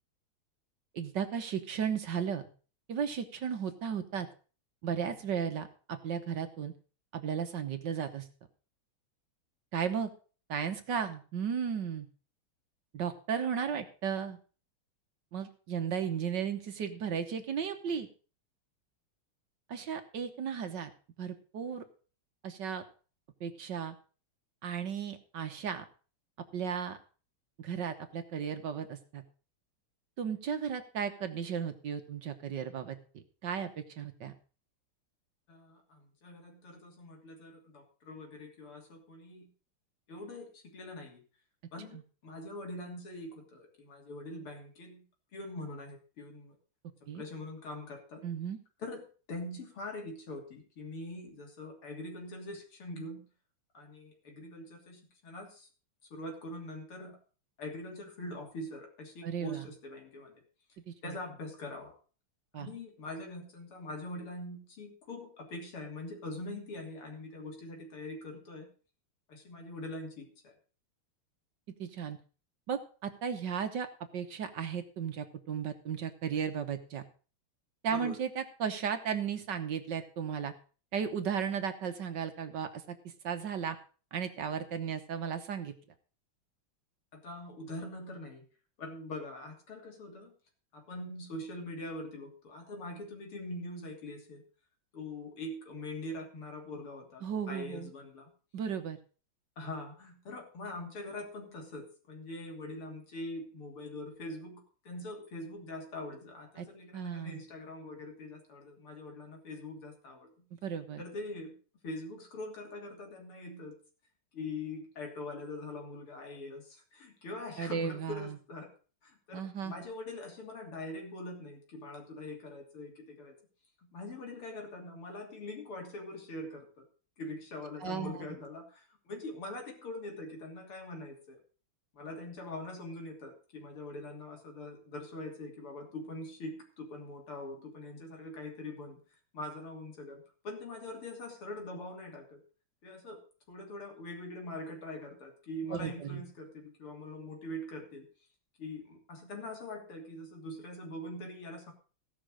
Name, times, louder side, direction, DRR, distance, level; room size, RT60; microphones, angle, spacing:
voice 1, 0.9-2.5 2.9-4.3 4.8-6.7 7.1-8.3 9.7-10.1 10.5-12.1 12.9-14.4 15.3-18.1 19.7-20.9 21.2-21.8 22.4-22.8 23.4-23.9 24.6-25.8 26.5-27.0 27.6-29.2 30.2-34.3 41.9-42.0 47.1-47.2 48.2-48.6 59.2-59.6 60.9-61.2 62.5-62.7 71.8-72.2 72.7-73.9 74.1-77.0 77.8-80.5 80.9-83.0 83.2-83.8 84.1-85.7 97.2-97.9 98.5-99.0 106.6-106.7 106.9-107.4 110.6-111.0 117.6-118.4 119.3-119.8 127.8-128.3 145.7-146.2, right 7 dB, 60° right, 8 dB, 1.5 m, -35 dB
voice 2, 35.5-39.5 40.1-41.2 41.7-45.0 45.3-46.6 47.0-48.3 48.8-53.2 53.7-55.7 56.1-57.2 57.6-60.3 61.0-61.9 62.6-68.7 69.3-70.5 77.9-78.2 87.1-88.5 88.8-90.3 90.7-94.4 94.9-98.3 99.6-110.5 111.0-111.5 111.8-113.8 114.3-118.7 119.0-123.3 123.8-126.9 127.2-131.4 131.9-142.4 142.8-143.2 143.5-148.1 148.6-151.7, left 1 dB, 75° left, 2 dB, 3.9 m, -43 dB
16.0 x 6.2 x 6.3 m, 0.38 s
omnidirectional pair, 2.4 m